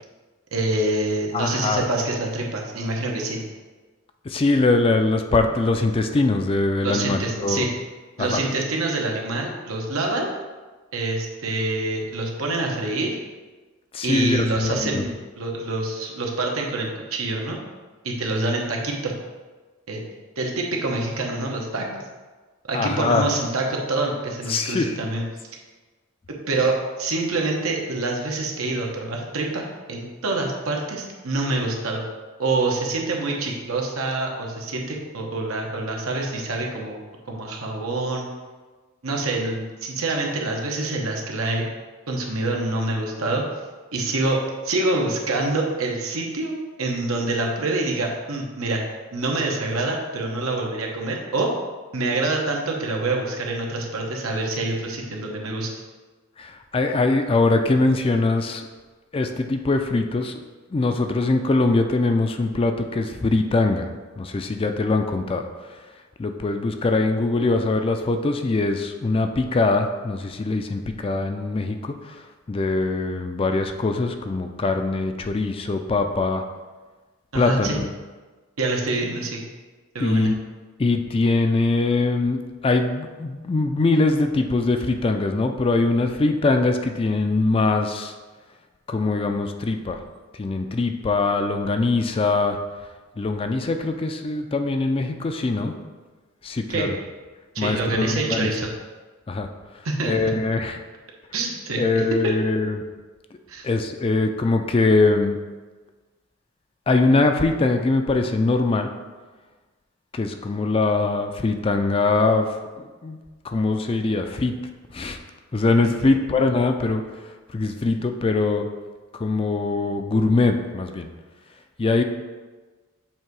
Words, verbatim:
Eh, no sé si Ajá. sepas qué es la tripa, imagino que sí. Sí, la- la- las partes, los intestinos de- del Los animal. intes- sí, Todo. los Ajá. intestinos del animal los lavan, este, los ponen a freír Sí, y ya sé los más o hacen, menos. lo- los, los parten con el cuchillo, ¿no? Y te los dan en taquito, eh, del típico mexicano, ¿no? Los tacos. Aquí ponemos en Ajá. taco todo lo que se nos cruce Sí. también. Pero simplemente las veces que he ido a probar tripa, en todas partes no me ha gustado. O se siente muy chiclosa, o se siente, o, o la, o la sabes y sabe como, como a jabón. No sé, sinceramente las veces en las que la he consumido no me ha gustado. Y sigo, sigo buscando el sitio en donde la pruebe y diga, "Mm, mira, no me desagrada, pero no la volvería a comer. O me agrada tanto que la voy a buscar en otras partes a ver si hay otro sitio en donde me guste". Hay- hay- ahora que mencionas este tipo de fritos, nosotros en Colombia tenemos un plato que es fritanga. No sé si ya te lo han contado. Lo puedes buscar ahí en Google y vas a ver las fotos y es una picada, no sé si le dicen picada en México, de varias cosas como carne, chorizo, papa, Ajá, sí, plátano. ya la estoy viendo, sí, se ve buena. Y, y tiene, hay miles de tipos de fritangas, ¿no? Pero hay unas fritangas que tienen más, como digamos, tripa. Tienen tripa, longaniza. Longaniza creo que es eh, también en México, sí, ¿no? Sí, Sí, claro. sí, Maestro longaniza y longaniza. chorizo. Ajá. Eh, Sí. eh, es eh, como que hay una fritanga que me parece normal, que es como la fritanga, ¿cómo se diría? Fit. O sea, no es fit para nada, pero, porque es frito, pero como gourmet más bien. Y hay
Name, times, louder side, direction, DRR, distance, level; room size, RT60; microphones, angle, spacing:
voice 1, 0.5-3.4 6.8-7.7 8.2-10.3 10.9-13.2 14.0-17.6 18.0-19.1 19.9-20.1 20.4-21.9 22.7-25.2 26.5-32.0 32.4-36.9 37.3-38.3 39.0-41.6 42.1-43.4 43.9-46.5 46.8-48.8 49.1-51.5 51.9-55.7 77.3-77.8 78.6-79.4 79.9-80.3 96.7-96.9 97.5-98.7 99.8-100.2 101.3-101.8 102.2-102.3 103.5-103.6 115.8-116.1, right 2 dB, 85° right, 0 dB, 1.0 m, -26 dB
voice 2, 1.3-1.8 4.3-7.7 8.2-8.4 13.9-15.0 22.7-23.3 24.5-25.0 56.4-58.7 59.1-60.4 60.7-63.9 64.2-65.5 66.2-72.1 72.5-76.4 77.3-77.9 80.0-80.4 80.8-88.1 88.9-90.0 90.4-92.6 93.2-95.7 96.4-96.9 97.6-98.5 99.3-99.5 100.0-100.8 101.8-102.8 103.6-105.4 106.9-108.9 110.1-112.5 112.8-113.2 113.4-114.6 114.9-115.2 115.5-117.0 117.5-118.7 119.1-121.1 121.8-122.0, left 3 dB, 25° left, 6 dB, 0.3 m, -22 dB
7.4 x 2.8 x 4.6 m, 1.3 s
head